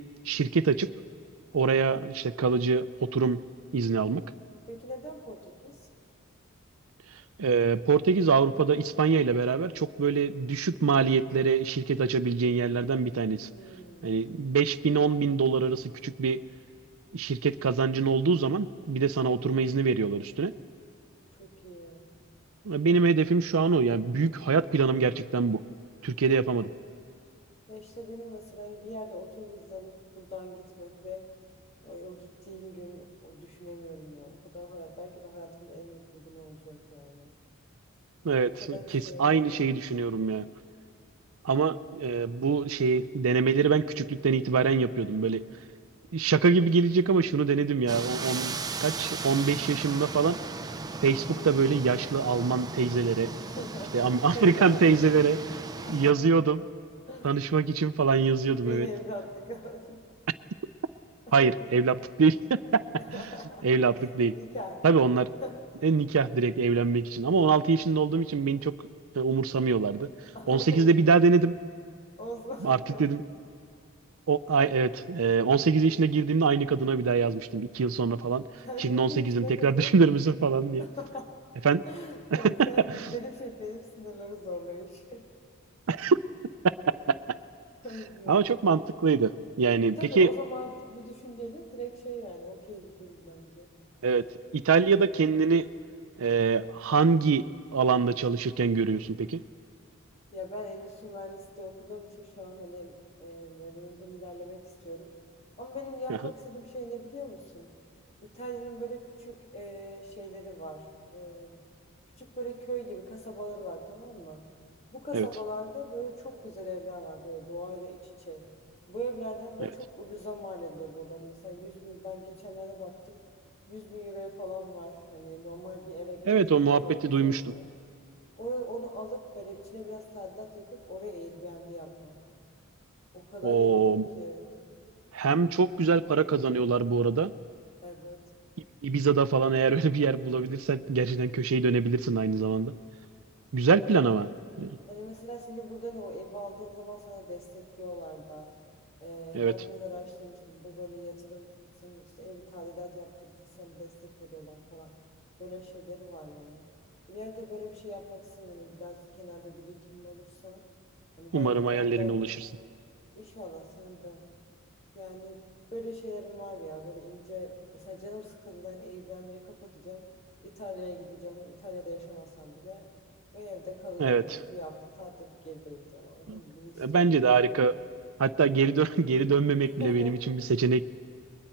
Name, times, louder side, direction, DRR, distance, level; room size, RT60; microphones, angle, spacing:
voice 1, 0.3-0.9 1.5-2.9 3.1-3.4 3.7-4.2 7.4-13.5 14.0-16.4 17.1-20.5 22.7-25.6 26.0-26.7 38.2-38.8 39.2-40.5 41.4-45.4 46.1-48.6 48.8-50.4 51.0-53.3 53.9-55.4 55.9-56.6 57.2-58.9 61.3-62.8 63.6-64.4 64.8-65.3 65.8-68.7 69.2-70.1 70.5-71.5 72.6-73.2 74.3-78.4 78.8-80.8 81.6-81.8 82.3-82.7 85.9-86.2 86.6-86.7 87.1-87.2 88.3-89.3 89.6-90.3 94.0-94.2 94.5-95.6 96.2-97.5 97.7-99.4 115.1-115.3 126.3-127.4 133.4-134.1 135.1-137.3 138.8-142.7 143.5-144.3 144.6-144.7 149.3-149.5 161.3-162.4 174.0-174.2 176.3-176.4 176.8-177.7 178.2-180.8, right 5 dB, 80° right, 15 dB, 0.5 m, -24 dB
voice 2, 4.7-5.8 13.5-14.1 21.4-22.1 27.7-31.3 31.8-37.3 38.6-39.7 53.2-55.0 55.9-56.4 57.1-57.3 58.5-60.0 61.3-61.7 63.0-63.7 64.0-64.8 65.4-65.6 70.3-71.2 72.2-73.1 78.6-79.9 80.8-81.4 81.8-85.3 87.8-88.5 90.0-93.7 100.3-105.1 105.6-107.7 108.2-110.9 111.1-111.6 112.2-114.4 114.9-118.5 118.9-123.2 123.7-126.4 126.7-127.7 128.4-132.2 133.1-134.4 137.8-138.3 143.8-144.1 144.9-148.5 149.0-151.5 151.8-154.9 155.4-156.7 157.1-160.7 161.2-162.3 163.1-164.2 164.9-165.5 165.7-170.1 170.4-172.9 173.3-177.5 179.6-180.2, equal, 30° left, 3 dB, 1.8 m, -41 dB
sound 1, 47.9-56.1, right 4 dB, 20° right, 0.5 m, -37 dB
29.5 x 21.5 x 4.4 m, 2.3 s
head